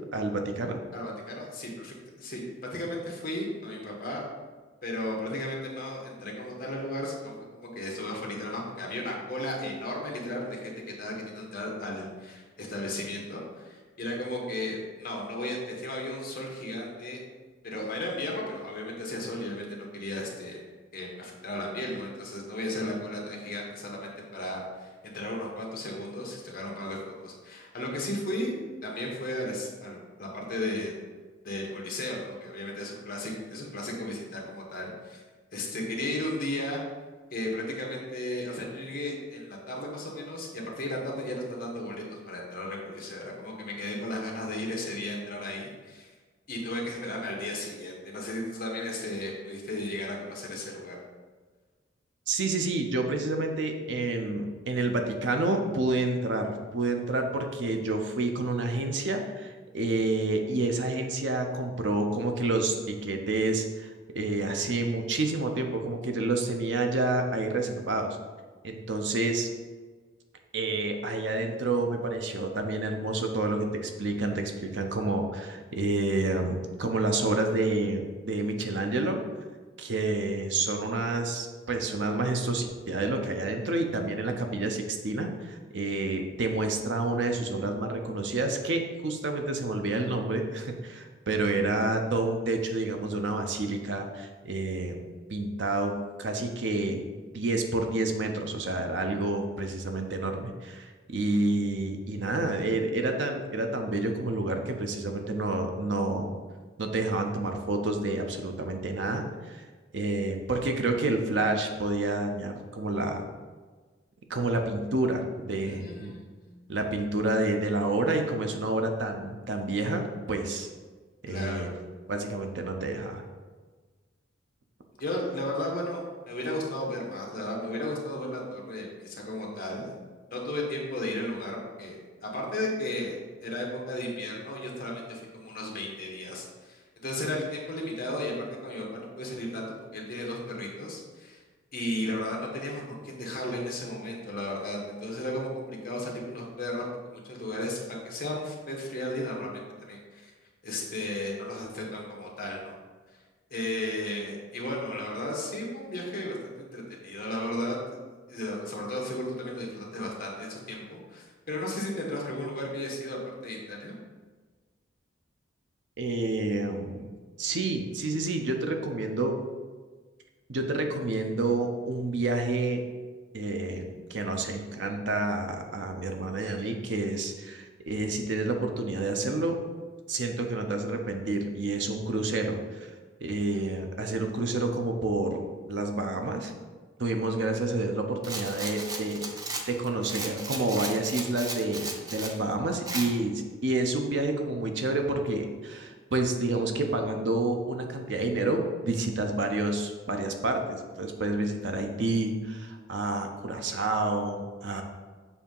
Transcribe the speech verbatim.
al Vaticano. al Vaticano. Sí, perfecto. Sí, básicamente fui con mi papá, pero prácticamente no entré como tal al lugar, sino fue como que estuve afuera nomás, porque había una cola enorme, literalmente, de gente que estaba queriendo entrar al establecimiento. Y era como que, no, no voy a, encima había un sol gigante, pero era invierno, pero obviamente hacía sol y obviamente no quería este, que me afectara la piel, ¿no? Entonces no voy a hacer la cola tan gigante solamente para entrar unos cuantos segundos y sacar un par de fotos. A lo que sí fui, también fue a, las- a la parte de, del Coliseo, ¿no? Que obviamente es un clásico, es un clásico visitar como tal. Este, quería ir un día que prácticamente, o sea, yo llegué en la tarde más o menos, y a partir de la tarde ya no están dando boletos para entrar al Coliseo. Era como que me quedé con las ganas de ir ese día a entrar ahí, y tuve que esperarme al día siguiente. No sé si tú también este, pudiste llegar a conocer ese lugar. Sí, sí, sí, yo precisamente en, en el Vaticano pude entrar, pude entrar porque yo fui con una agencia eh, y esa agencia compró como que los tiquetes eh, hace muchísimo tiempo, como que los tenía ya ahí reservados. Entonces, eh, ahí adentro me pareció también hermoso todo lo que te explican, te explican como, eh, como las obras de, de Michelangelo, que son unas, pues, unas majestuosidades de lo que hay adentro y también en la Capilla Sixtina. Eh, te muestra una de sus obras más reconocidas que justamente se me olvida el nombre, pero era todo un techo, digamos, de una basílica eh, pintado casi que diez por diez metros, o sea, era algo precisamente enorme. Y, y nada, e- era tan, era tan bello como el lugar que precisamente no, no, no te dejaban tomar fotos de absolutamente nada, eh, porque creo que el flash podía dañar como la, como la pintura de Mm, la pintura de, de la obra y como es una obra tan, tan vieja, pues claro. eh, básicamente no te deja. Yo, la verdad, bueno, me hubiera gustado ver más, la verdad, me hubiera gustado ver la torre de Pisa como tal. No tuve tiempo de ir al lugar porque, aparte de que era época de invierno, yo solamente fui como unos veinte días. Entonces era el tiempo limitado y aparte con mi papá no pude salir tanto porque él tiene dos perritos y la verdad no teníamos con quién dejarlo en ese momento, la verdad. Entonces era como complicado salir con los perros porque muchos lugares, aunque sea un pet friendly, normalmente también este, no los aceptan como tal, ¿no? Eh, y bueno, la verdad sí fue un viaje bastante entretenido, la verdad. Y so- Sobre todo seguro tú también lo disfrutaste bastante en su tiempo. Pero no sé si tendrás algún lugar que haya sido aparte de Italia. Eh, sí, sí, sí, sí, yo te recomiendo, yo te recomiendo un viaje eh, que nos encanta a, a mi hermana y a mí, que es, eh, si tienes la oportunidad de hacerlo, siento que no te vas a arrepentir, y es un crucero. Eh, hacer un crucero como por las Bahamas. Tuvimos, gracias a Dios, la oportunidad de, de- de conocer como varias islas de, de las Bahamas y, y es un viaje como muy chévere porque pues digamos que pagando una cantidad de dinero visitas varios, varias partes. Entonces puedes visitar Haití, a Curazao,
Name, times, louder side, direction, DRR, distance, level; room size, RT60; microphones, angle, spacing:
voice 1, 0.1-0.8 52.3-63.9 64.1-68.2 68.6-69.5 70.5-79.2 79.8-95.0 95.3-97.0 97.3-106.4 106.8-109.6 109.9-113.2 114.3-116.1 116.7-120.7 121.2-121.7 122.1-123.2 166.0-167.1 167.4-169.4 170.5-172.8 173.3-179.6 180.1-182.9 183.2-186.5 187.0-189.3 189.7-204.8, right 2 dB, 75° right, 5 dB, 0.7 m, -29 dB
voice 2, 0.9-4.2 4.8-17.2 17.6-20.6 20.9-28.5 28.8-30.9 31.4-35.2 35.5-36.8 37.3-46.1 46.5-51.0 60.0-60.5 115.6-116.6 121.3-121.7 125.0-129.9 130.3-133.2 133.4-141.4 141.7-150.3 150.6-152.8 153.5-157.8 158.3-163.9 174.4-174.5, left 1 dB, 50° left, -1 dB, 1.3 m, -35 dB
Rattle, 188.2-192.4 192.9-193.1, right 3 dB, 20° right, 0.6 m, -35 dB
7.0 x 2.8 x 5.3 m, 1.4 s
head